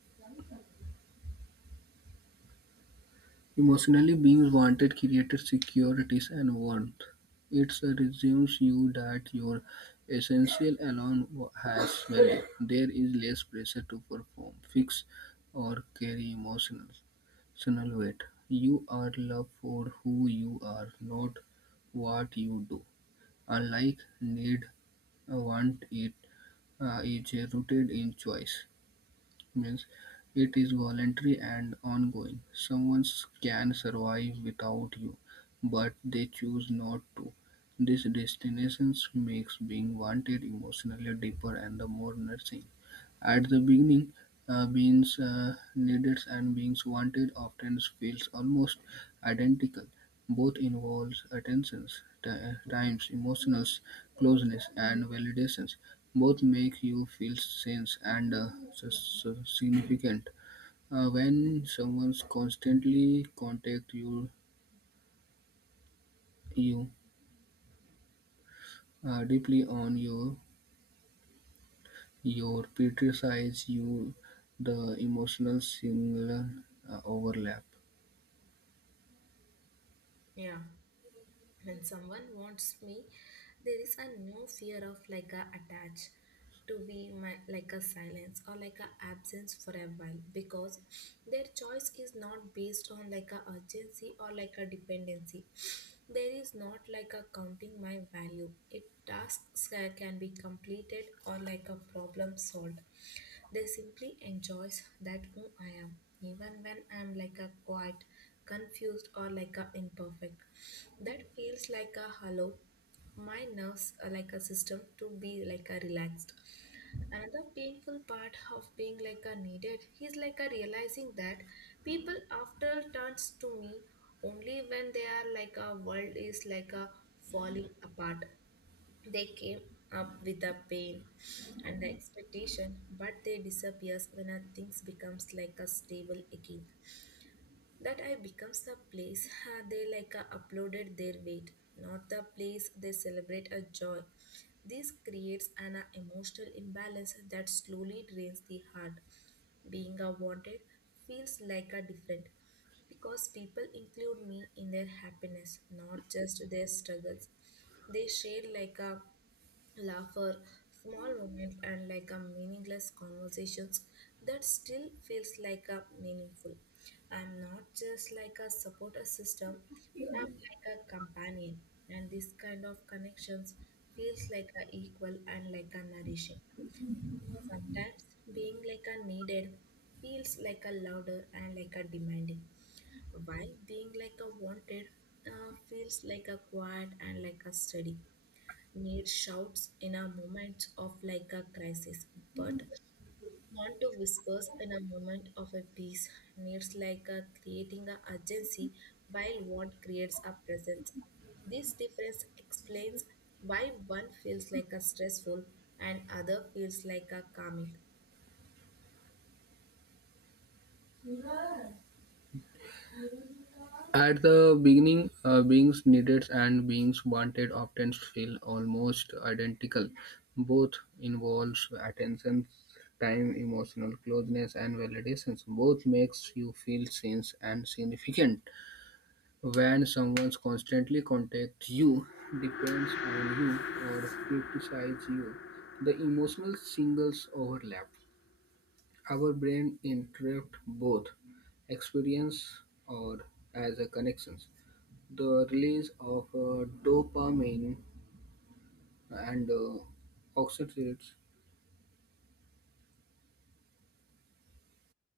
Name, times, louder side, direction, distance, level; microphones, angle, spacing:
voice 1, 0.2-0.6 3.6-7.1 7.5-17.0 17.6-21.4 21.9-22.8 23.5-24.7 25.3-26.1 26.4-26.5 26.8-28.6 29.5-37.3 37.8-44.1 44.5-49.9 50.3-64.3 66.5-66.9 68.5-70.4 71.9-77.6 116.9-117.1 131.4-131.7 161.0-161.1 169.9-170.3 176.0-176.1 176.6-177.8 192.4-192.6 193.2-193.4 194.5-194.6 201.2-201.3 211.0-211.8 212.3-222.5 223.0-228.9 229.4-235.4 235.8-237.9 239.0-241.3 241.7-242.6 242.9-243.3 243.5-244.4 245.1-247.8 249.1-249.9 250.4-251.1, right 1 dB, 60° right, 1.5 m, -31 dB
voice 2, 80.4-80.8 81.6-86.1 86.7-112.7 113.2-127.0 127.3-128.4 129.0-137.3 137.8-149.2 149.6-150.6 151.1-152.3 152.9-157.3 157.5-159.2 159.8-169.9 170.1-173.6 174.0-176.4 176.7-176.8 177.5-179.6 180.0-184.9 185.2-188.1 188.4-192.8 193.5-200.8 201.4-203.0 203.4-207.8, right 3 dB, 85° right, 4.0 m, -42 dB
sound 1, 232.1-237.5, left 6 dB, 70° left, 0.4 m, -40 dB
head